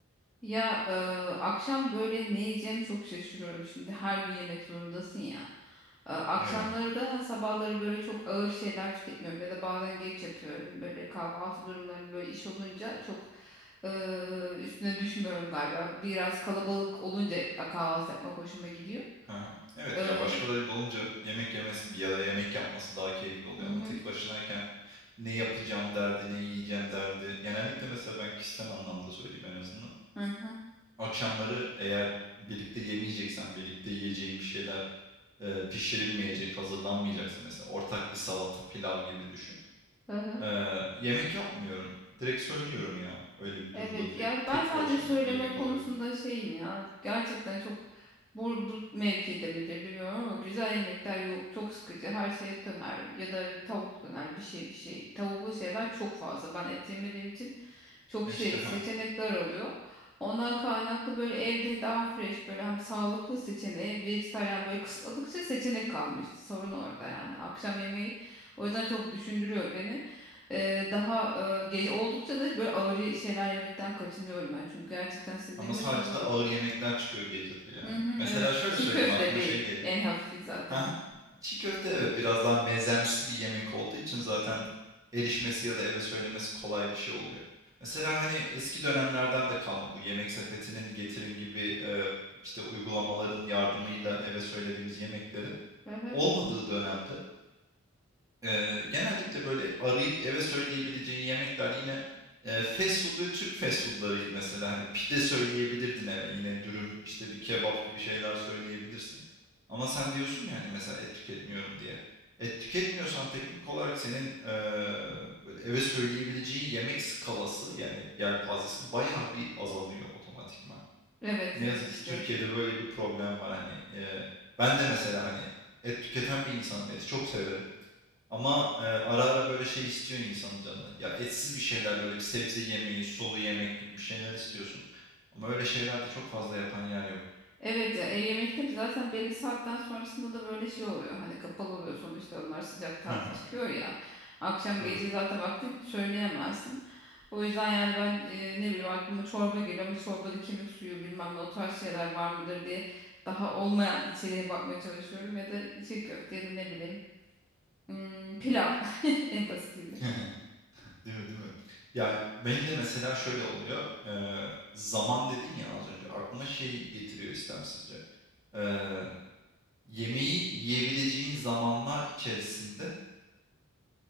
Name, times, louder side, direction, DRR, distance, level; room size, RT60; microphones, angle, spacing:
voice 1, 0.4-8.9 9.2-19.0 19.9-20.4 23.6-24.0 30.2-30.6 40.1-40.4 43.7-76.3 77.8-79.5 79.8-80.9 95.9-96.2 121.2-122.2 137.6-157.0 157.9-160.0, equal, ahead, -8 dB, 0.8 m, -35 dB
voice 2, 19.3-24.6 24.9-29.9 31.0-32.1 32.4-34.8 35.4-39.5 40.4-41.9 42.2-44.3 44.7-44.8 45.2-45.8 58.3-58.7 75.6-79.8 80.7-80.9 81.4-84.6 85.1-87.4 87.8-92.1 92.5-95.5 96.1-97.2 98.4-102.0 102.4-109.1 109.7-112.0 112.4-120.8 121.5-124.2 124.6-125.5 125.8-127.6 128.3-135.0 135.3-137.2 143.1-143.4 144.8-145.0 160.0-160.3 160.7-168.0 168.5-169.1 169.9-172.9, equal, 15° right, -7 dB, 1.8 m, -34 dB
5.0 x 4.6 x 4.7 m, 1.0 s
head